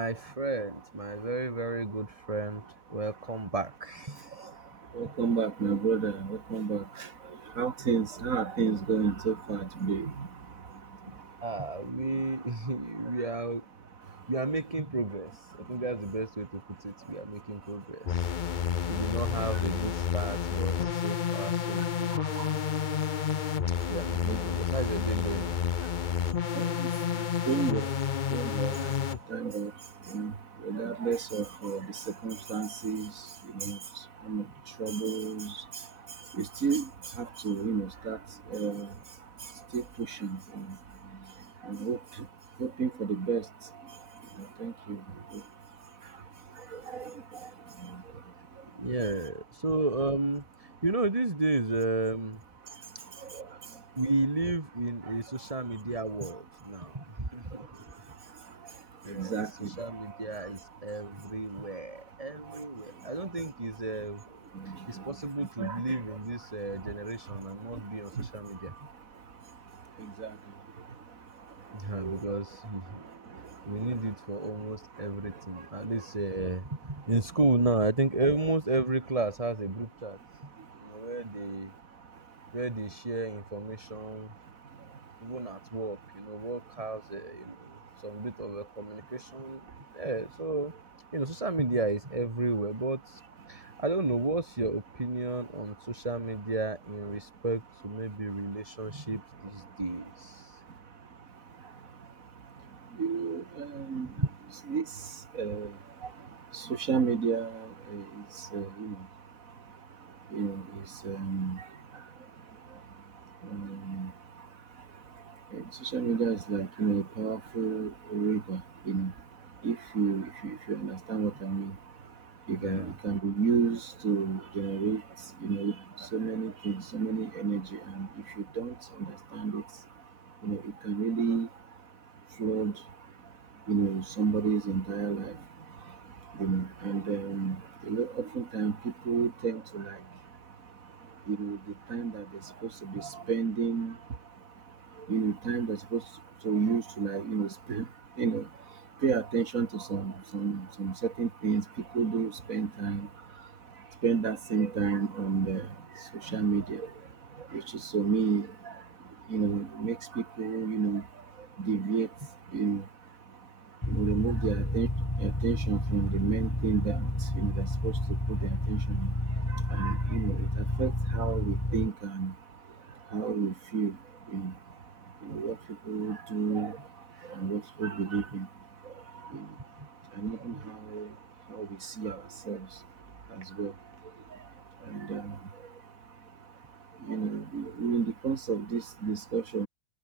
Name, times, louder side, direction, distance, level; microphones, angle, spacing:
voice 1, 0.0-4.5 5.1-5.2 11.1-11.2 11.4-13.6 14.3-18.3 18.8-22.6 23.7-25.6 48.8-52.4 54.0-57.7 59.0-68.7 71.7-73.0 73.6-80.5 80.8-81.7 82.5-84.3 85.2-89.6 89.9-90.7 91.1-93.2 93.5-100.6 104.2-104.3 122.6-122.9 143.0-143.1 179.8-179.9 180.5-180.6, right 2 dB, 20° right, 2.4 m, -33 dB
voice 2, 4.9-6.8 7.6-10.3 22.4-22.5 24.3-24.4 26.6-26.7 27.5-27.9 28.3-28.8 29.3-29.7 30.1-30.3 30.6-31.9 32.2-33.1 33.6-33.8 34.3-34.4 34.8-35.5 36.4-36.8 37.4-38.2 38.5-38.9 39.7-39.8 40.2-40.7 41.7-42.0 42.6-43.4 44.6-45.0 46.7-47.0 59.1-59.7 65.6-65.8 68.2-68.3 70.2-70.3 72.0-72.2 103.0-104.1 104.7-104.8 105.4-105.7 106.9-107.5 107.9-108.0 108.5-108.9 110.3-110.6 111.0-111.6 113.5-114.1 115.5-115.6 115.9-118.6 118.9-119.1 119.6-121.7 122.5-125.0 125.4-125.7 126.1-127.7 128.0-128.1 128.6-128.7 129.0-129.1 129.3-129.6 130.4-131.5 132.4-132.7 133.7-135.3 136.4-137.6 137.9-138.7 139.1-139.9 141.3-141.6 141.9-142.2 142.8-143.0 143.3-143.9 145.1-146.0 146.4-147.8 148.2-148.4 149.0-151.6 151.9-153.1 154.0-155.6 156.3-156.8 157.5-157.6 157.9-158.5 159.3-161.0 161.6-162.1 162.5-162.8 163.9-164.9 165.2-167.0 167.4-167.9 168.3-169.1 169.7-170.5 170.8-172.3 173.1-173.9 174.3-174.5 175.3-175.5 175.9-176.7 177.4-178.5 180.2-180.5 180.9-181.1 181.6-181.7 182.0-182.2 182.5-182.6 183.6-183.7 184.9-185.3 187.1-189.7, right 6 dB, 60° right, 2.3 m, -30 dB
sound 1, 18.1-29.2, left 8 dB, 50° left, 0.5 m, -30 dB
sound 2, 163.8-171.9, left 1 dB, 15° left, 4.1 m, -30 dB
omnidirectional pair, 1.6 m